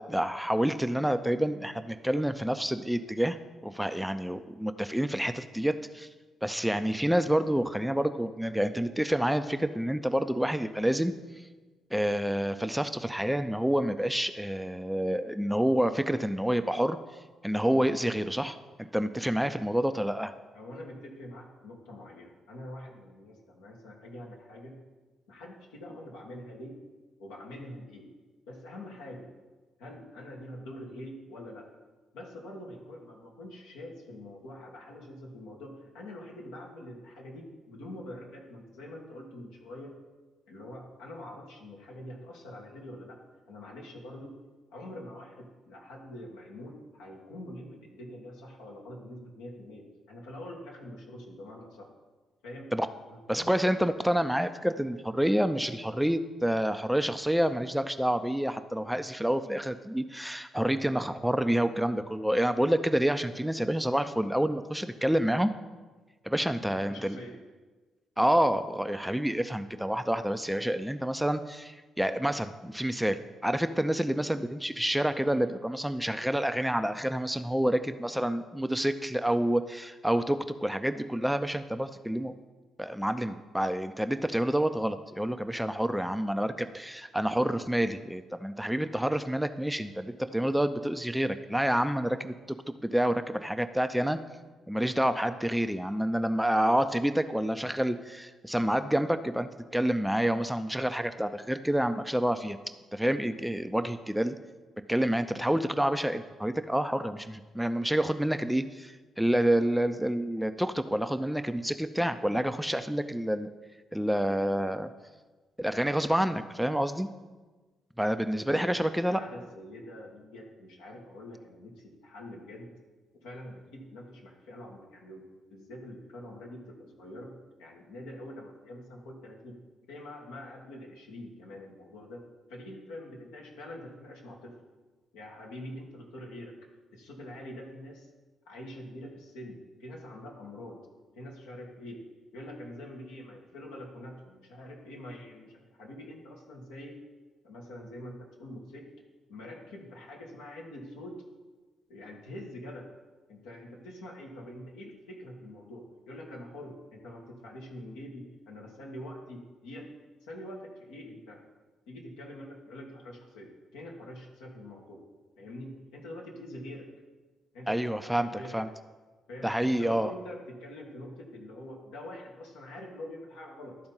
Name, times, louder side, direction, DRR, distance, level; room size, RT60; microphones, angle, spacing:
voice 1, 0.0-3.4 3.6-6.1 6.4-11.1 11.9-17.0 17.4-20.3 52.7-52.9 53.3-65.5 66.2-67.2 68.2-82.3 82.8-92.3 92.8-94.2 94.7-102.6 102.9-104.4 104.9-113.5 113.9-114.9 115.6-117.1 118.0-119.2 167.7-168.7 169.4-170.1, equal, 5° right, 10 dB, 0.5 m, -28 dB
voice 2, 20.5-24.8 25.3-26.7 27.2-28.1 28.5-29.3 29.8-31.7 32.1-39.9 40.5-43.2 43.5-44.3 44.7-51.9 52.4-52.7 53.1-53.6 66.7-67.4 118.5-122.7 123.1-125.2 125.5-129.6 129.9-132.2 132.5-134.5 135.1-136.5 136.9-138.1 138.5-140.8 141.1-142.0 142.3-147.0 147.4-148.9 149.3-151.2 151.9-152.9 153.3-159.9 160.2-161.4 161.9-165.0 165.4-166.9 167.5-168.6 169.3-173.8, left 1 dB, 75° left, -1 dB, 1.5 m, -45 dB
12.0 x 4.3 x 5.5 m, 1.3 s
hypercardioid pair, 40°, 0 cm